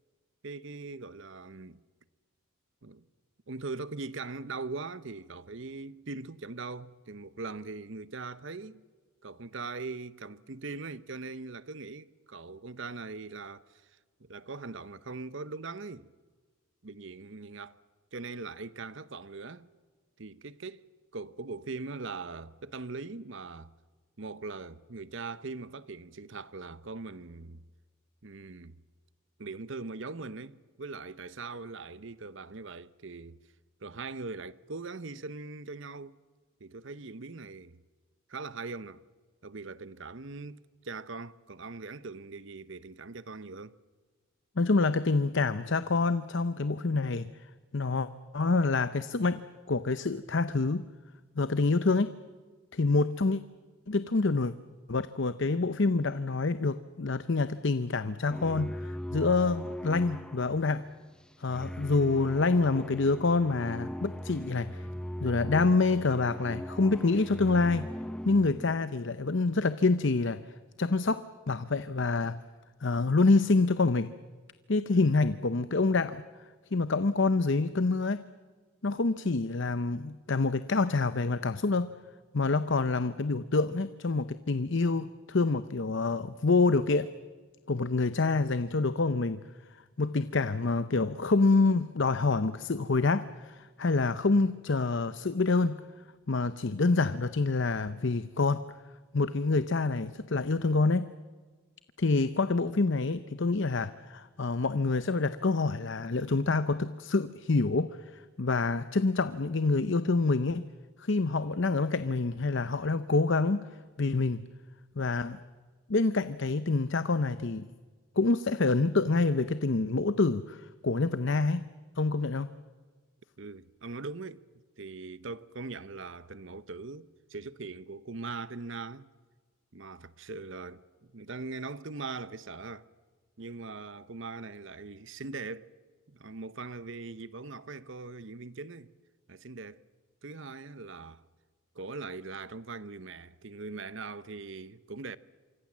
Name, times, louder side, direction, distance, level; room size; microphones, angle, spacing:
voice 1, 0.4-1.8 2.8-3.1 3.5-8.8 9.2-13.8 14.2-16.1 16.8-17.8 18.1-19.7 20.2-23.7 24.2-27.6 28.2-28.7 29.4-33.4 33.8-36.2 36.6-37.8 38.3-39.0 39.4-43.8 123.4-124.4 124.8-129.1 129.7-132.9 133.4-135.7 136.1-138.9 139.3-139.8 140.2-141.2 141.7-145.2, right 3 dB, 60° right, 0.8 m, -41 dB
voice 2, 44.6-47.3 47.7-48.1 48.3-50.8 51.4-52.1 52.7-53.4 53.9-54.5 54.9-60.8 61.4-64.9 65.2-67.9 68.2-70.4 70.8-72.4 72.8-74.1 74.7-76.2 76.7-78.2 78.8-81.9 82.3-87.1 87.7-89.5 90.0-95.8 96.3-98.6 99.1-101.1 102.0-110.7 111.0-113.7 114.0-114.4 115.0-115.4 115.9-117.7 118.2-121.6 122.0-122.5, left 3 dB, 55° left, 0.7 m, -27 dB
sound 1, 58.3-68.8, equal, 5° left, 0.7 m, -40 dB
27.0 x 25.0 x 7.4 m
head